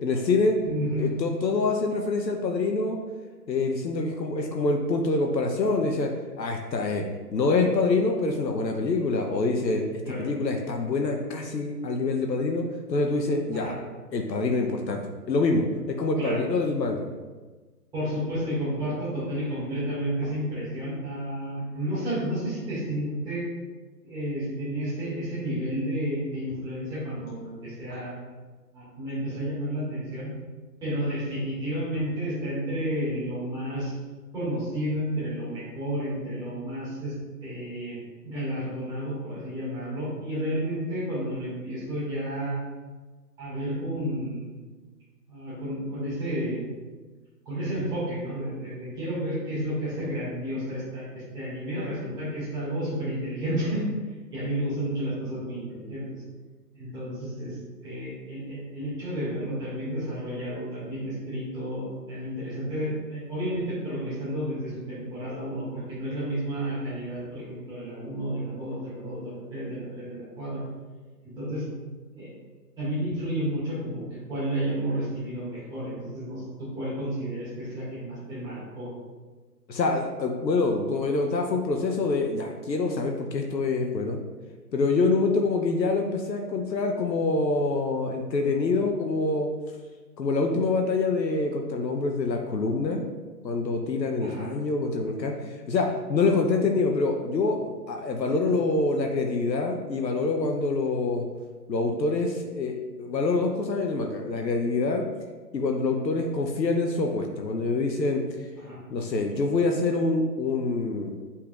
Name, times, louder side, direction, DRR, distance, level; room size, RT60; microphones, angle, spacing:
voice 1, 0.0-0.6 1.0-3.0 3.5-6.1 6.4-7.0 7.3-9.9 10.2-13.8 14.1-15.0 15.3-17.1 79.7-84.2 84.7-89.5 90.2-93.0 93.4-101.2 101.7-105.0 105.5-108.2 108.9-111.1, left 3 dB, 80° left, 2 dB, 0.9 m, -26 dB
voice 2, 0.6-1.1 10.0-10.3 13.5-13.7 16.2-16.4 17.9-23.4 24.0-28.1 28.7-30.3 30.8-33.9 34.3-37.1 37.4-38.0 38.2-42.6 43.4-44.5 45.3-46.6 47.5-53.9 54.3-56.2 56.7-57.5 57.8-70.6 71.2-71.7 72.2-72.3 72.8-78.9 94.2-94.5 108.6-108.8, equal, 10° right, -10 dB, 2.0 m, -31 dB
8.2 x 5.6 x 2.4 m, 1.3 s
figure-of-eight pair, 145°, 50 cm